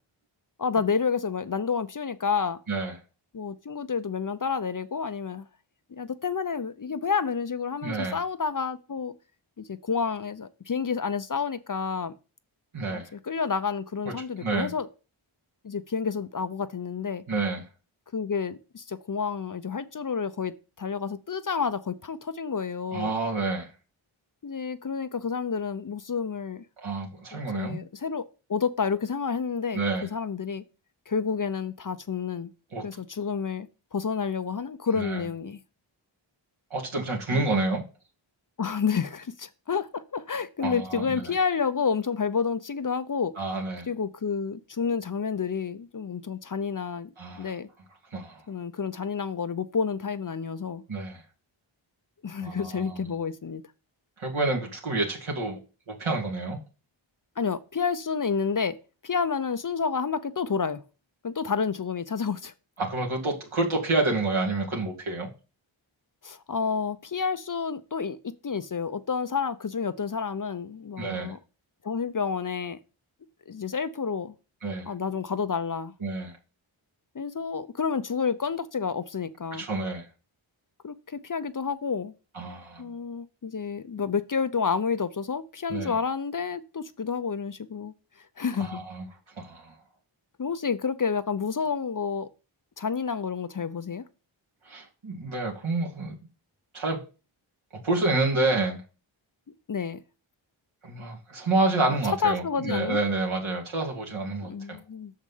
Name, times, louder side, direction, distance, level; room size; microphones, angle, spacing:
voice 1, 0.6-2.6 3.3-5.5 5.9-9.1 9.6-12.1 12.9-14.9 15.6-17.2 18.1-20.5 20.8-23.1 24.4-26.6 27.3-28.2 28.5-30.6 31.1-32.5 32.8-35.6 37.3-37.4 38.6-43.3 43.9-47.1 47.4-47.7 48.5-50.8 52.2-53.6 57.4-58.8 59.0-60.8 61.2-62.5 66.2-68.2 68.4-71.4 71.8-72.8 73.5-74.3 74.9-75.9 77.1-79.7 80.8-82.1 82.8-87.9 88.4-88.8 90.4-92.3 92.8-94.0 99.7-100.0 102.2-103.0 104.5-105.1, left 6 dB, 40° left, 0.6 m, -29 dB
voice 2, 7.8-8.2 12.7-13.1 14.1-14.2 14.4-14.7 17.3-17.6 22.9-23.7 26.8-27.8 29.7-30.1 32.7-32.8 34.9-35.2 36.7-37.8 40.6-41.3 43.4-43.9 47.2-47.5 48.1-48.4 50.9-51.2 52.4-53.1 54.2-55.6 55.9-56.6 62.8-65.3 71.0-71.3 74.6-74.9 76.0-76.4 79.5-80.1 82.3-82.8 85.7-85.9 88.6-89.1 89.4-89.7 94.7-96.2 96.7-97.0 97.8-98.8 100.8-104.8, right 2 dB, 70° right, 2.3 m, -28 dB
6.5 x 4.8 x 5.5 m
wide cardioid pair, 50°, 49 cm